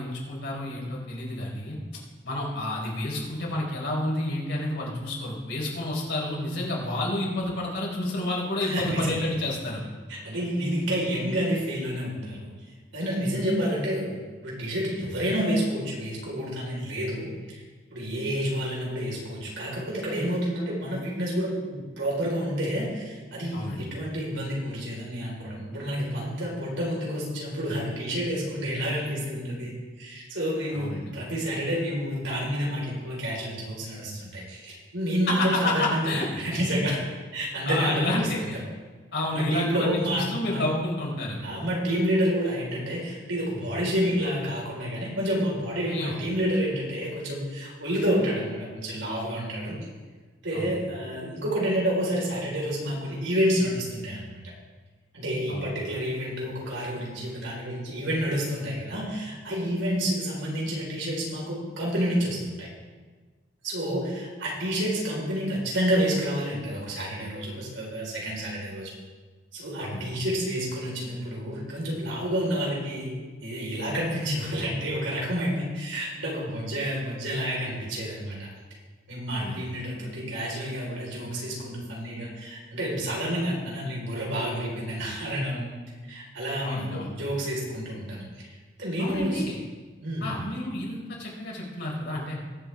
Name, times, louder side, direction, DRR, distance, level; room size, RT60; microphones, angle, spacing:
voice 1, 0.0-9.8 23.5-23.8 30.7-31.1 35.3-36.3 37.7-38.6 39.1-41.4 45.9-46.2 50.5-50.8 55.5-55.7 69.8-70.1 79.3-79.6 86.6-87.2 89.0-89.6 90.2-92.4, left 1 dB, 65° left, -3 dB, 4.0 m, -30 dB
voice 2, 8.6-9.3 10.2-12.5 12.9-17.6 17.9-29.7 30.0-37.0 37.3-38.3 38.5-38.6 39.3-40.6 41.4-49.8 50.4-54.4 55.1-62.7 63.6-68.9 69.5-73.1 73.4-78.5 79.1-85.7 86.1-89.4 90.0-90.4, equal, 90° right, -3 dB, 4.2 m, -29 dB
21.5 x 7.8 x 3.5 m, 1.4 s
head